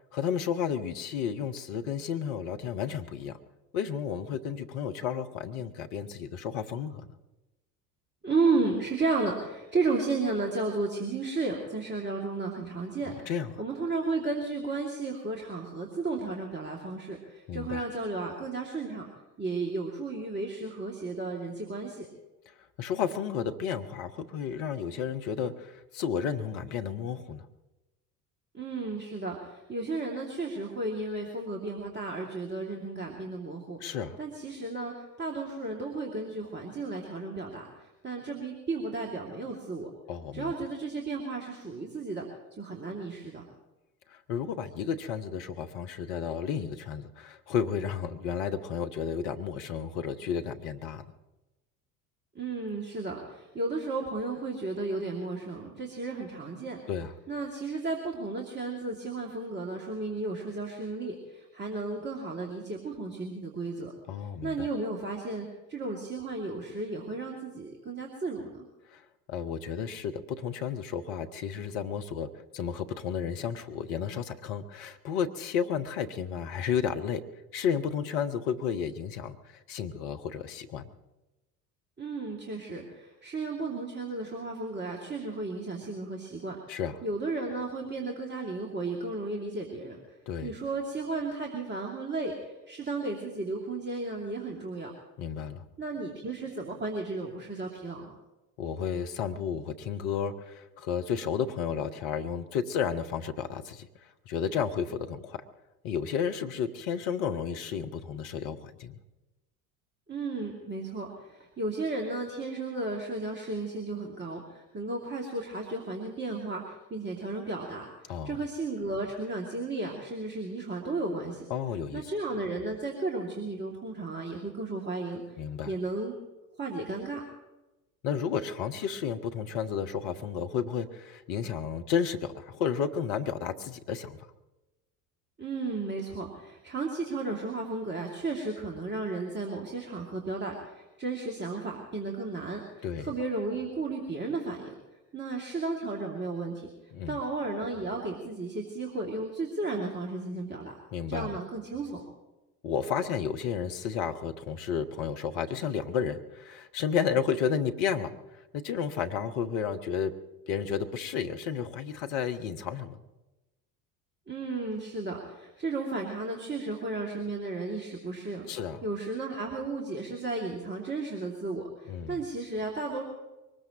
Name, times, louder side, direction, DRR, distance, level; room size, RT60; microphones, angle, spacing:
voice 1, 0.1-3.4 3.7-7.1 13.2-13.5 17.5-17.8 22.8-27.4 33.8-34.2 40.1-40.5 44.1-51.0 56.9-57.1 64.1-64.7 68.9-69.0 69.3-72.3 72.5-77.2 77.5-80.8 86.7-87.0 90.3-90.5 95.2-95.6 98.6-103.9 104.3-105.4 105.8-108.9 118.1-118.4 121.5-122.0 125.4-125.7 128.0-134.2 142.8-143.1 146.9-147.2 150.9-151.4 152.6-158.1 158.5-160.1 160.5-163.0 168.5-168.8 171.9-172.2, left 7 dB, 55° left, 7 dB, 1.3 m, -32 dB
voice 2, 8.2-13.1 13.6-19.1 19.4-22.1 28.5-33.8 34.2-39.9 40.3-42.3 42.6-43.4 52.3-56.8 57.3-63.9 64.4-68.6 82.0-86.6 87.0-90.0 90.4-94.9 95.8-98.1 110.1-121.5 121.9-125.4 125.7-126.1 126.6-127.2 135.4-144.7 145.1-146.7 147.1-150.8 151.1-152.1 164.3-173.0, right 3 dB, 20° right, 0 dB, 2.4 m, -34 dB
23.5 x 19.5 x 3.0 m, 1.0 s
figure-of-eight pair, 65°, 48 cm